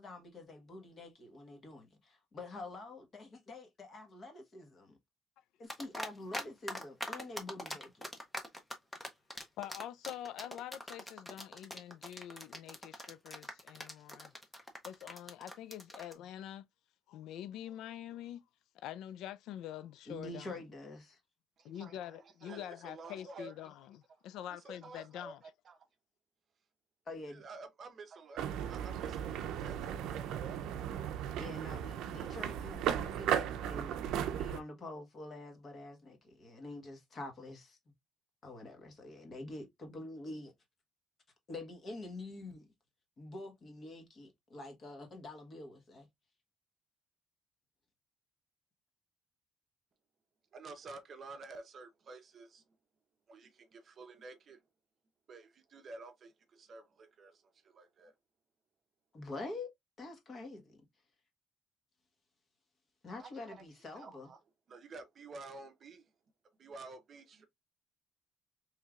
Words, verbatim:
down because they booty naked when they doing it. But hello, they they the athleticism. It's the athleticism and they booty naked. But also, a lot of places don't even do naked strippers anymore. It's only, I think it's Atlanta, maybe Miami. I know Jacksonville sure Detroit don't. does. You gotta, you gotta have pasties on. It's a lot of places that don't. Oh yeah. I, I miss a lot. I miss a lot. On the pole, full ass, butt ass naked, yeah, and ain't just topless or whatever. So yeah, they get completely, they be in the nude, bulky naked, like a uh, dollar bill would say. I know South Carolina has certain places where you can get fully naked, but if you do that, I don't think you can serve liquor or some shit like that. What? That's crazy. Not you gotta be sober. No, you got B Y O B, B Y O B.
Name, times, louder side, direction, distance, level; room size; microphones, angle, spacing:
voice 1, 0.0-5.0 5.6-8.1 20.1-21.2 27.0-27.4 31.3-37.8 38.4-40.5 41.5-42.7 43.2-46.1 59.1-59.7 60.0-60.8 63.0-64.3, left 2 dB, 30° left, 1.2 m, -46 dB
sound 1, 5.7-6.4 6.7-16.1, left 1 dB, 5° left, 0.7 m, -42 dB
voice 2, 9.6-14.3 14.8-16.6 17.1-18.4 18.8-20.5 21.7-23.7 24.2-25.4, left 11 dB, 80° left, 0.3 m, -45 dB
voice 3, 21.6-23.8 24.1-24.2 24.5-25.9 27.3-30.3 50.5-52.6 53.3-54.6 55.3-58.1 63.2-63.6 63.9-64.4 64.7-66.1 66.6-67.5, right 3 dB, 35° right, 0.7 m, -51 dB
sound 2, 28.4-34.6, right 9 dB, 80° right, 0.5 m, -36 dB
4.5 x 3.2 x 2.4 m
cardioid pair, 175°, 0 cm